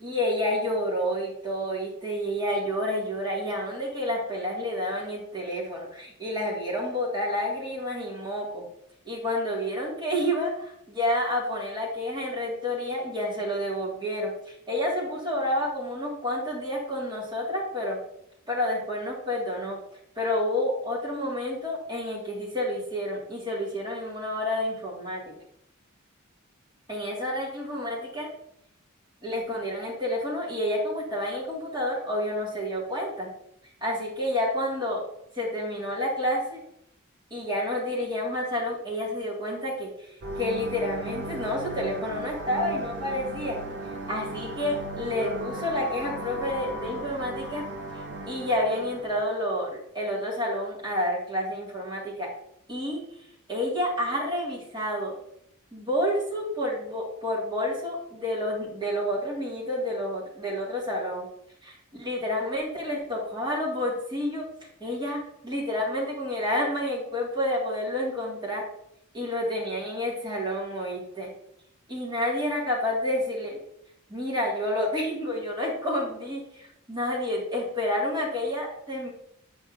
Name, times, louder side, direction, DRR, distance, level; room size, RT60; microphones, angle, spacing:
voice 1, 0.0-8.6 9.1-18.0 18.5-19.8 20.2-25.2 26.9-28.3 29.2-33.3 33.8-35.0 35.3-36.6 37.3-43.6 44.1-47.6 48.3-52.3 52.7-53.0 53.5-55.1 55.7-61.3 61.6-64.4 64.8-65.2 65.4-68.6 69.1-71.3 71.9-73.6 74.1-79.1, left 1 dB, 20° right, -5 dB, 2.0 m, -29 dB
sound 1, 40.2-49.2, right 1 dB, 50° right, 0.7 m, -36 dB
8.0 x 5.2 x 2.6 m, 0.74 s
head